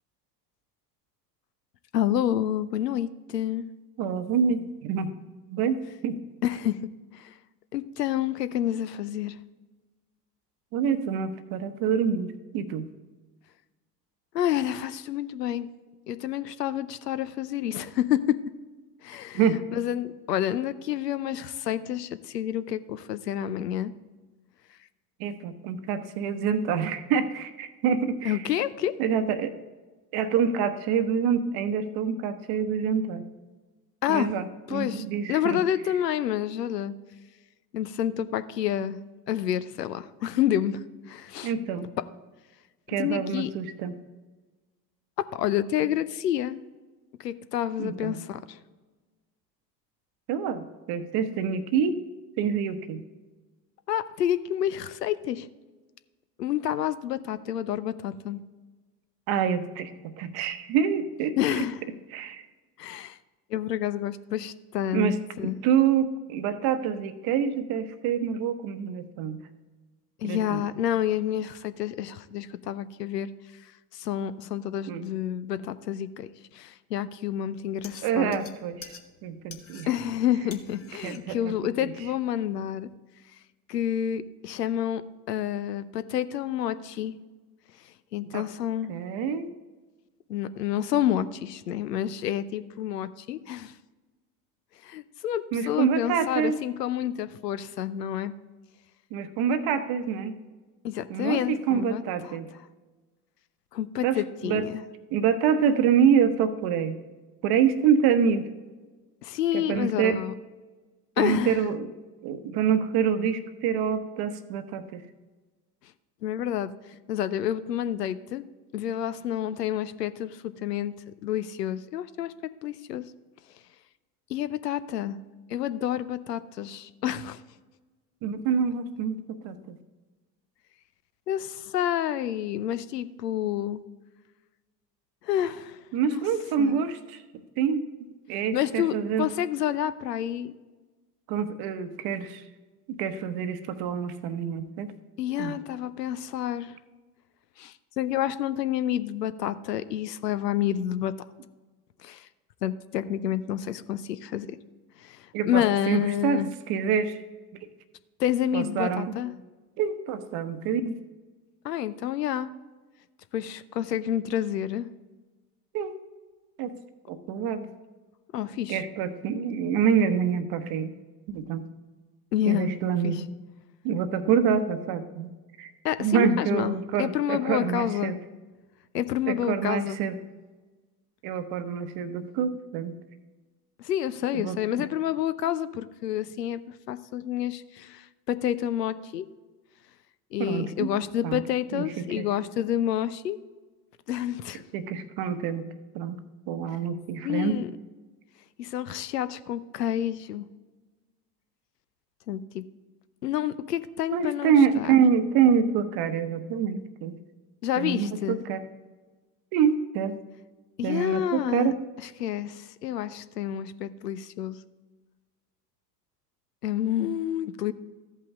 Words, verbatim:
Alô, boa noite. Olá, bom dia. Bem? Então, o que é que andas a fazer? Olha, estou a preparar para dormir. E tu? Ai, olha, fazes tu muito bem. Eu também gostava de estar a fazer isso. Mas ando, olha, ando aqui a ver umas receitas a decidir o que é que vou fazer amanhã. Epá, estou um bocado cheia de jantar. É o quê? O quê? Eu já, tá- já estou um bocado cheia do jantar. Ainda estou um bocado cheia do jantar. Mas vá, Ah, pois, diz. na verdade eu também, mas olha, entretanto estou para aqui a, a ver, sei lá, deu-me. Então, Pá, queres tenho alguma aqui. sugestão? Ah, pá, olha, até agradecia. O que é que estavas a Então, pensar? sei lá, eu disseste tenho aqui, tens aí o quê? Ah, tenho aqui umas receitas. Muito à base de batata, eu adoro batata. Ah, eu detesto batatas. Eu por acaso gosto Mas bastante. tu, batatas e queijo deve ser uma boa combinação para ti. Ya, não, e as minhas receitas, as receitas que eu estava aqui a ver são, são todas Hum. de batatas e queijo. E há aqui uma muito engraçada Ah, pois, eu parecia. que eu até te vou mandar, que chamam ah, potato mochi. Então são, Ok. não, não são mochis, né? Mas é tipo mochi. Se uma Mas pessoa com pensar batatas. assim com muita força, não é? Mas com batatas, não é? Exatamente, Mochi com com batatas. batata. Com Sabes que batatinha. ba- batata para mim é só purê. Puré instantâneo. Que é Sim, para não mas ter, ó, para não ter, o- para não correr o risco de ter ao pedaço de batatas. não é verdade. Mas olha, eu te mandei-te, vê lá se não tem um aspecto absolutamente delicioso. Eu acho que tem um aspecto delicioso. E é batata. Eu adoro batatas. Mas eu não gosto muito de batatas. Eu sei, mas tipo. Mas Não pronto, são sei. gostos, sim. É isso Mas que queres tu fazer. consegues olhar para aí. Con- eh, queres, queres fazer isso para o teu almoço amanhã, certo? E ah, estava a pensar. Sendo que eu acho que não tenho amido de batata e isso leva a amido de batata. Portanto, tecnicamente não sei se consigo fazer. Eu posso te emprestar, Mas se quiseres. tens amido Posso de dar um. batata? Sim, posso dar um bocadinho. Ah, então já. Depois consegues-me trazer? É, ou colgado. Oh, fixe. Queres para amanhã de manhã para a feira. Então, eu Yeah, deixo lá fixe. mesmo. Eu vou-te acordar, já sabes. Ah, sim, não Mas faz eu mal. É acordo, por uma boa acordo mais causa. cedo. É por uma boa Acordo mais causa. cedo. Eu acordo mais cedo do que tu, portanto. Sim, eu sei, eu sei. Mas é por uma boa causa, porque assim é faço as minhas potato mochi. E eu gosto de Pronto, e potatoes e ficas, gosto de mochi. Portanto, ficas contente. Pronto, vou lá algo diferente. sim. E são recheados com queijo. Portanto, tipo, não, o que é que tenho para Mas não tem, gostar? tem, tem a tua cara, exatamente. Já Tem mesmo viste? a tua cara. Sim, é. Tem mesmo a tua cara. Yeah, esquece. Eu acho que tem um aspecto delicioso. É muito delicioso.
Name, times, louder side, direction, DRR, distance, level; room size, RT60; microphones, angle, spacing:
voice 1, 1.9-3.7 6.4-7.3 7.7-9.4 14.3-15.7 16.1-18.4 19.0-19.4 19.7-23.9 28.2-29.0 34.0-34.3 34.7-36.9 37.7-39.0 39.3-40.8 41.1-41.5 43.0-43.5 45.2-46.6 47.2-48.6 53.9-55.5 56.4-58.4 61.4-61.8 62.8-63.2 63.5-65.6 70.2-73.3 73.9-76.3 76.5-78.5 79.9-82.9 83.7-87.2 88.1-88.9 90.3-93.7 94.8-98.3 100.8-102.0 103.7-104.8 109.2-110.3 111.2-111.6 116.2-116.7 117.1-118.4 118.7-120.9 121.2-122.3 122.6-123.0 124.3-125.2 125.5-127.4 131.3-133.8 135.2-135.8 136.1-136.2 136.6-136.8 138.5-140.5 145.2-146.8 147.6-151.1 152.0-152.3 152.6-154.6 155.0-156.5 158.2-159.3 161.6-162.5 163.3-164.9 168.3-168.8 172.3-172.7 173.0-173.2 175.8-178.1 178.9-180.0 183.8-186.6 186.9-189.3 190.3-193.4 194.1-194.6 197.2-197.7 198.6-200.5 202.3-202.6 203.2-205.0 207.6-208.4 210.8-211.7 212.2-214.6 216.6-217.7, left 11 dB, 85° left, 14 dB, 0.6 m, -29 dB
voice 2, 4.0-5.1 5.5-6.2 10.7-12.9 19.3-19.6 25.2-28.5 29.0-29.5 30.1-33.2 34.1-35.6 41.4-41.9 42.9-43.9 47.8-48.2 50.3-52.0 52.4-53.0 59.3-61.6 62.1-62.4 64.9-65.2 65.4-69.4 70.2-70.6 74.9-75.1 78.0-78.9 79.2-79.9 81.0-81.5 81.8-81.9 88.3-88.4 88.9-89.5 95.5-96.6 99.1-100.4 101.1-102.5 104.0-104.7 105.1-107.0 107.4-108.5 109.5-110.2 111.2-111.9 112.2-115.1 128.2-129.8 135.9-137.2 137.6-137.8 138.3-139.3 141.3-142.4 142.9-144.9 145.4-145.5 155.3-157.2 158.5-159.2 159.8-161.0 165.7-166.0 166.6-166.7 167.1-167.7 168.7-171.0 171.3-171.7 172.5-173.3 173.8-175.3 175.6-175.7 176.0-178.2 179.3-180.2 181.2-183.0 184.3-184.6 190.4-190.9 191.2-191.4 191.7-192.3 194.7-195.7 195.9-197.6 204.1-207.2 207.8-208.6 209.5-210.2 210.8-211.7, right 7 dB, 50° right, 11 dB, 0.9 m, -26 dB
sound 1, 77.6-82.9, left 6 dB, 30° left, 1.1 m, -49 dB
14.0 x 5.5 x 3.5 m, 1.3 s
figure-of-eight pair, 65°, 47 cm